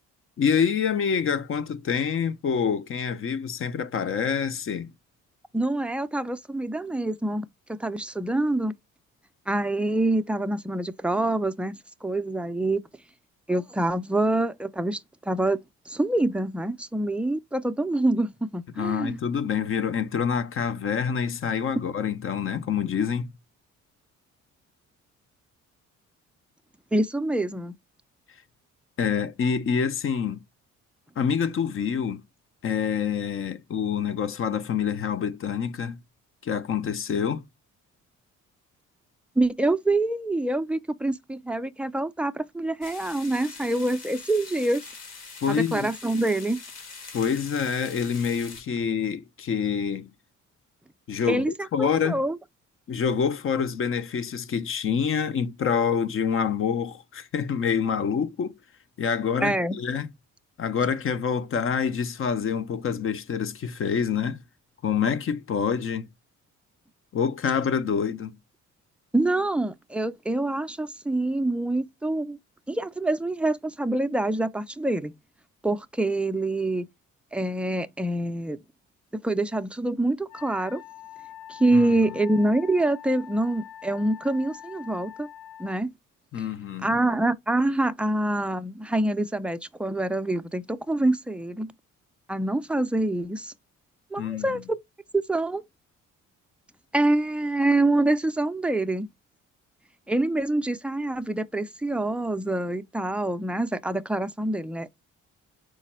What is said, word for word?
E aí, amiga, quanto tempo? Quem é vivo sempre aparece. Não é, eu tava sumida mesmo, que eu tava estudando, aí tava na semana de provas, né, essas coisas, aí eu tava, eu tava, tava sumida, né, sumi pra todo mundo. Ai, tudo bem, virou, entrou na caverna e saiu agora, então, né? Como dizem. Isso mesmo. É, e, e assim, amiga, tu viu é, o negócio lá da família real britânica que aconteceu? Me- Eu vi, eu vi que o príncipe Harry quer voltar pra família real, né, saiu es- esses dias a Pois, declaração dele. pois é, ele meio que, que Ele jogou se fora, afastou. jogou fora os benefícios que tinha em prol de um amor meio maluco e agora É, quer, agora quer voltar e desfazer um pouco as besteiras que fez, né? Como é que pode? Ô cabra doido. não, eu, eu acho assim muito, e até mesmo irresponsabilidade da parte dele, porque ele é, é, foi deixado tudo muito claro que Uhum, ele não iria ter, não, é um caminho sem volta, né? uhum, A, a, a, a Rainha Elizabeth, quando era viva, tentou convencer ele a não fazer isso, mas é uhum. uma decisão, é uma decisão dele. Ele mesmo disse, ah, a vida é preciosa e tal, né? A declaração dele, né?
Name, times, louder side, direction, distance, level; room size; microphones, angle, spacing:
voice 1, 0.4-4.9 18.8-23.3 29.0-30.4 31.2-32.2 32.6-36.0 36.4-37.4 45.4-45.9 47.1-50.1 51.1-51.4 51.7-52.2 52.9-58.5 59.0-60.1 60.6-64.4 64.8-66.1 67.1-68.3 81.7-81.9 86.3-87.0 94.2-94.6, left 7 dB, 45° left, 0.6 m, -26 dB
voice 2, 5.5-8.7 9.5-12.8 13.5-15.6 15.9-19.2 26.9-27.7 39.4-44.9 45.5-46.6 51.3-52.4 59.4-59.8 69.1-72.4 72.7-75.1 75.6-76.9 77.3-78.6 79.1-80.8 81.5-85.3 85.6-85.9 86.8-91.7 92.3-93.5 94.1-94.8 95.1-95.6 96.9-99.1 100.1-104.9, right 2 dB, 5° right, 0.4 m, -26 dB
sound 1, 42.8-48.6, left 4 dB, 60° left, 1.8 m, -43 dB
Wind instrument woodwind instrument, 80.3-85.8, left 10 dB, 85° left, 0.8 m, -44 dB
4.8 x 2.1 x 4.2 m
cardioid pair, 90°, 30 cm